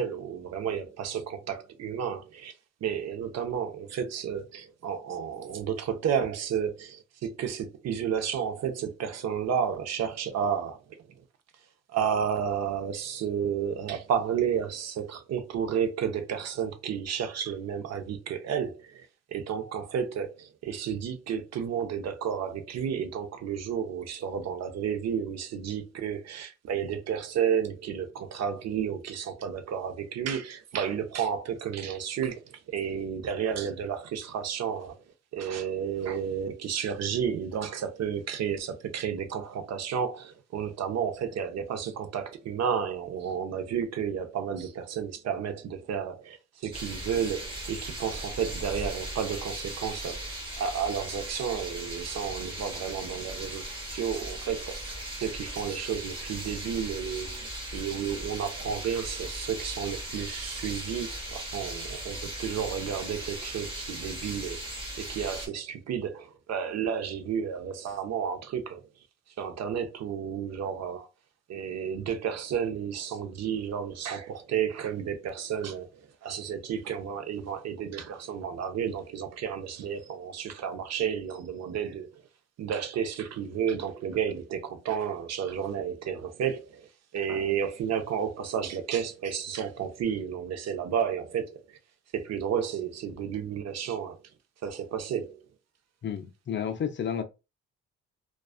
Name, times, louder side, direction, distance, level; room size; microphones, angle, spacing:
voice 1, 0.0-2.5 2.8-11.0 11.9-19.1 19.3-35.0 35.3-68.8 69.4-71.1 71.5-82.1 82.6-91.8 92.1-94.2 94.6-95.4, right 8 dB, 60° right, 0.6 m, -32 dB
sound 1, 46.7-65.5, right 1 dB, 15° right, 1.2 m, -38 dB
voice 2, 96.0-97.2, left 8 dB, 40° left, 0.4 m, -31 dB
2.3 x 2.3 x 2.4 m
cardioid pair, 90°, 30 cm